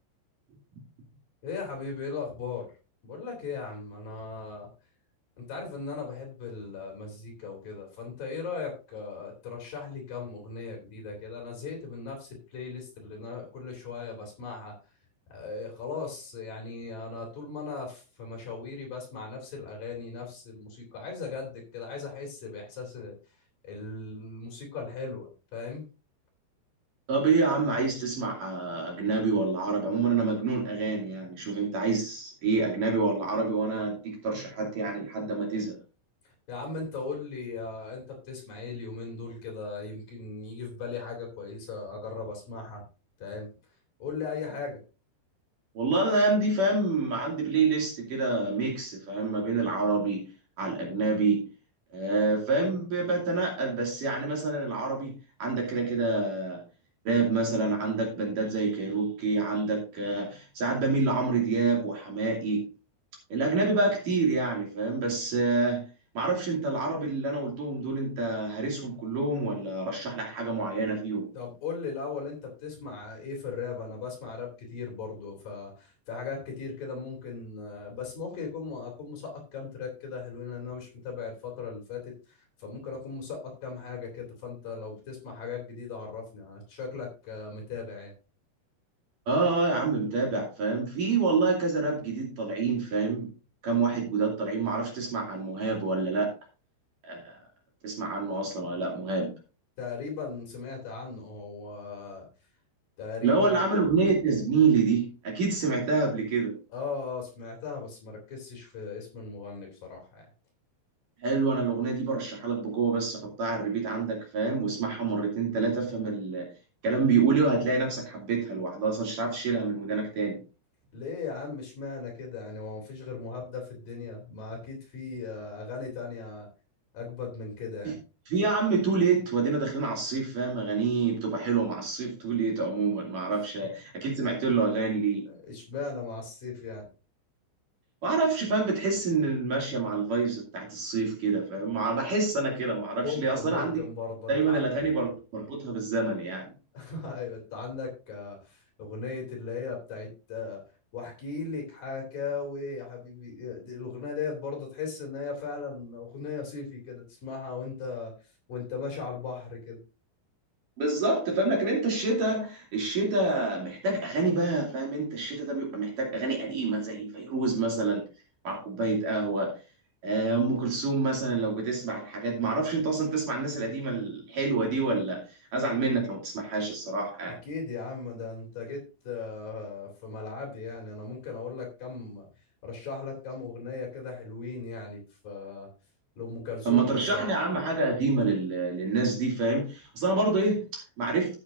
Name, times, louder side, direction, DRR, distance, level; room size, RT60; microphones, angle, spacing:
voice 1, 1.4-2.7 3.0-4.7 5.4-14.8 15.3-23.2 23.6-25.9 36.2-42.8 43.2-43.5 44.0-44.8 71.3-88.1 99.8-102.3 103.0-103.7 106.7-110.3 120.9-126.5 126.9-128.0 135.3-136.9 143.0-144.8 146.7-150.6 150.9-158.1 158.5-159.8 177.4-182.3 182.6-185.7 186.2-187.2, left 4 dB, 50° left, 1 dB, 4.5 m, -38 dB
voice 2, 27.1-35.8 45.8-50.3 50.6-51.5 51.9-55.1 55.4-56.6 57.1-62.7 63.3-65.9 66.2-71.3 89.3-93.3 93.6-96.4 97.0-97.4 97.8-99.3 103.2-106.6 111.2-116.5 116.8-120.4 127.8-128.0 128.3-135.3 138.0-143.8 144.3-146.5 160.8-168.0 168.4-169.6 170.0-177.4 186.7-191.4, right 3 dB, 50° right, -1 dB, 3.7 m, -27 dB
13.0 x 9.2 x 2.6 m, 0.33 s
omnidirectional pair, 5.5 m